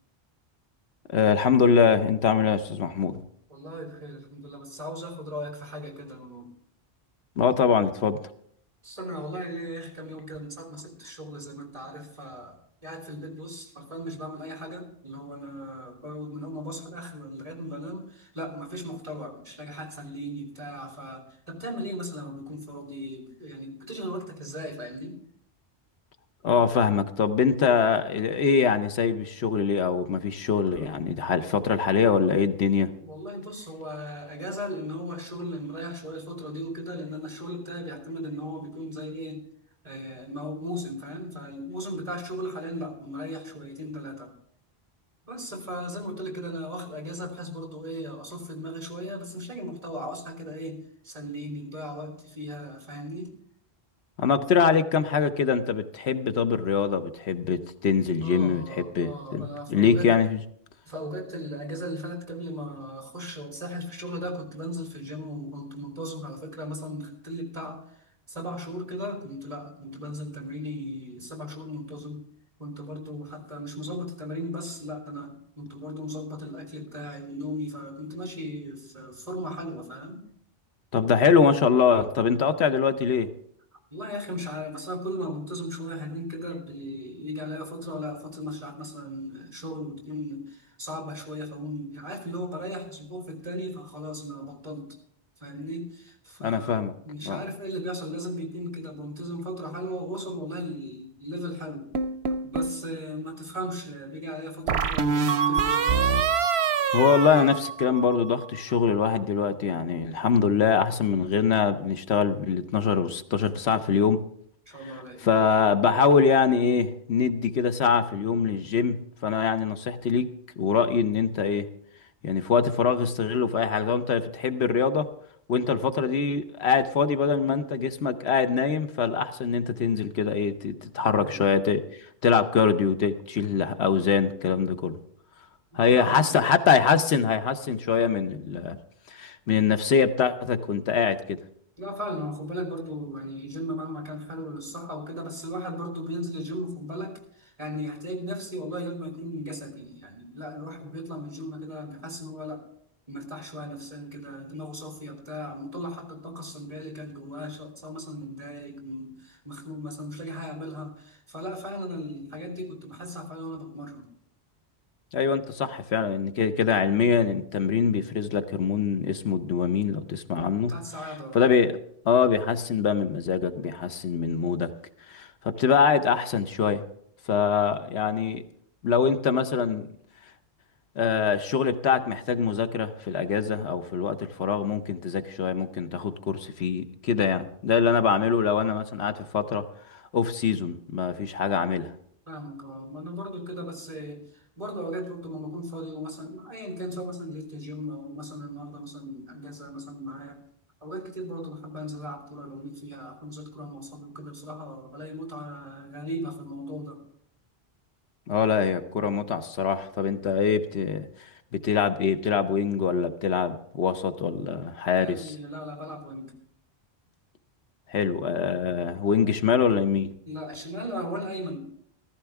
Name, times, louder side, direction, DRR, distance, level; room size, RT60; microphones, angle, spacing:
voice 1, 1.1-3.2 7.4-8.2 26.4-32.9 54.2-60.4 80.9-83.3 96.4-96.9 97.3-97.4 106.9-114.2 115.2-120.3 120.6-121.7 122.2-125.1 125.5-135.0 135.7-138.8 139.1-141.4 165.1-170.7 171.3-171.7 172.0-174.7 175.1-176.8 177.3-178.4 178.8-179.9 181.0-189.6 189.9-191.9 208.3-215.3 217.9-220.1, left 6 dB, 85° left, 10 dB, 1.1 m, -24 dB
voice 2, 3.5-6.5 8.8-25.2 30.7-30.9 33.0-39.5 39.8-44.3 45.2-53.4 58.2-60.1 60.8-72.2 72.6-80.3 83.7-95.0 95.4-101.9 102.4-106.1 114.7-115.2 131.1-131.5 135.7-136.4 141.8-152.6 153.1-164.1 170.7-171.4 192.3-200.4 200.8-207.0 214.9-216.4 220.2-221.6, equal, 35° right, 1 dB, 3.4 m, -37 dB
sound 1, 101.9-102.8 104.7-108.3, right 6 dB, 80° right, 1.0 m, -25 dB
14.5 x 14.0 x 3.5 m, 0.66 s
omnidirectional pair, 1.1 m